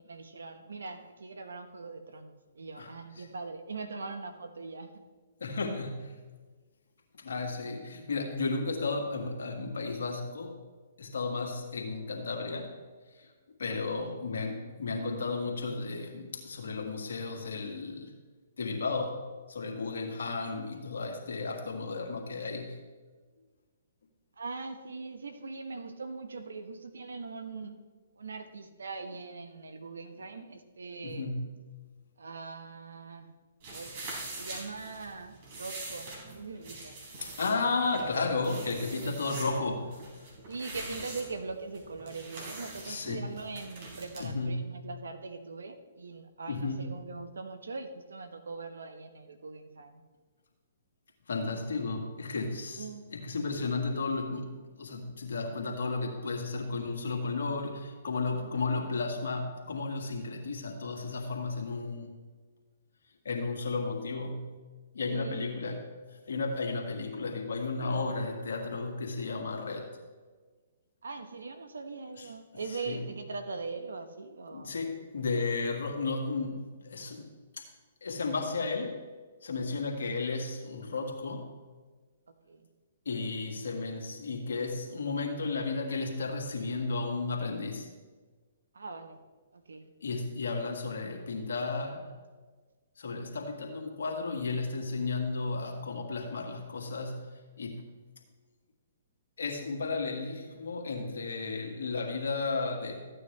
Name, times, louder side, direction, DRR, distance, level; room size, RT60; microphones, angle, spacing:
voice 1, 0.0-5.0 13.7-14.2 24.4-27.8 28.2-31.4 32.2-33.3 33.7-34.0 34.4-36.9 39.0-39.7 40.5-50.0 52.7-53.1 65.1-65.4 71.0-74.7 82.4-82.6 88.7-89.2 89.5-89.9, right 4 dB, 80° right, 8 dB, 1.1 m, -41 dB
voice 2, 5.4-6.2 7.2-10.6 11.0-12.7 13.1-13.3 13.6-18.1 18.6-19.2 19.5-22.8 31.0-31.5 37.2-39.9 40.2-40.3 42.8-43.3 44.2-44.6 46.5-47.0 51.3-52.8 53.1-62.1 63.2-64.5 64.9-65.8 66.3-69.9 72.2-72.3 72.7-73.0 74.5-77.6 78.0-79.0 79.4-81.5 83.1-87.9 90.0-92.1 93.0-97.2 97.6-97.8 99.4-102.9, left 3 dB, 75° left, 2 dB, 2.0 m, -33 dB
sound 1, 33.6-44.2, right 2 dB, 50° right, 3.8 m, -44 dB
14.5 x 9.0 x 3.4 m, 1.4 s
hypercardioid pair, 130°, 0 cm